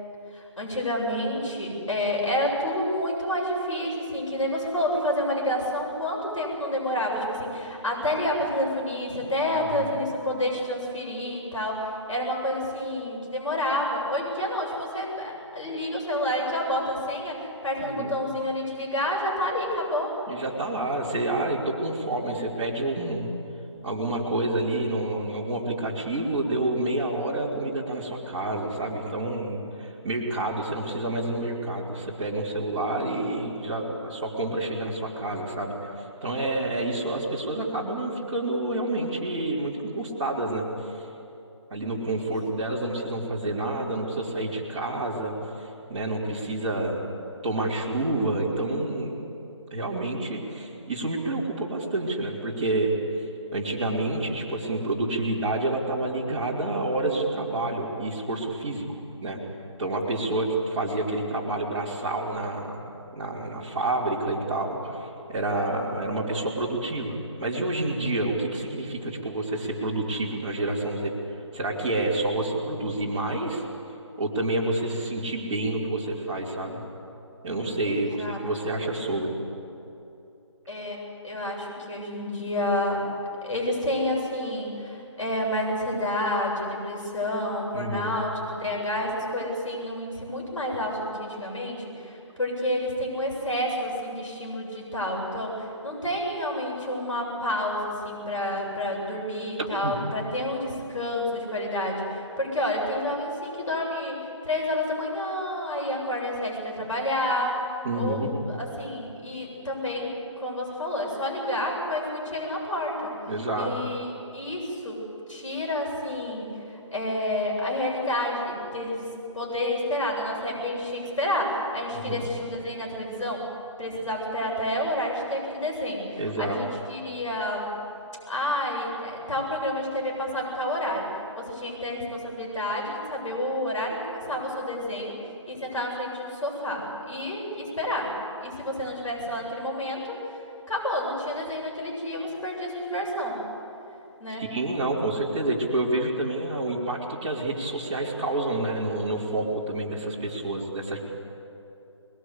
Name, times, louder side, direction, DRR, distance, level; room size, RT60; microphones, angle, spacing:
voice 1, 0.3-20.2 42.1-42.2 77.9-78.4 80.7-83.1 83.4-107.6 108.0-113.1 113.6-119.1 119.3-123.5 123.8-127.7 128.3-135.2 135.5-140.2 140.7-143.4 144.2-144.4, left 1 dB, 80° left, -2 dB, 7.9 m, -29 dB
voice 2, 9.5-10.0 17.8-18.1 20.3-23.3 23.8-41.1 41.7-47.0 47.4-49.2 49.7-52.9 53.5-58.9 59.2-59.4 59.8-62.8 63.1-71.1 71.5-73.6 74.2-76.8 77.4-79.3 87.7-88.1 99.8-100.0 107.8-108.3 113.3-113.7 121.9-122.3 126.2-126.6 144.3-151.0, right 2 dB, 15° right, -8 dB, 3.4 m, -28 dB
23.5 x 21.5 x 8.3 m, 2.8 s
figure-of-eight pair, 175°, 16 cm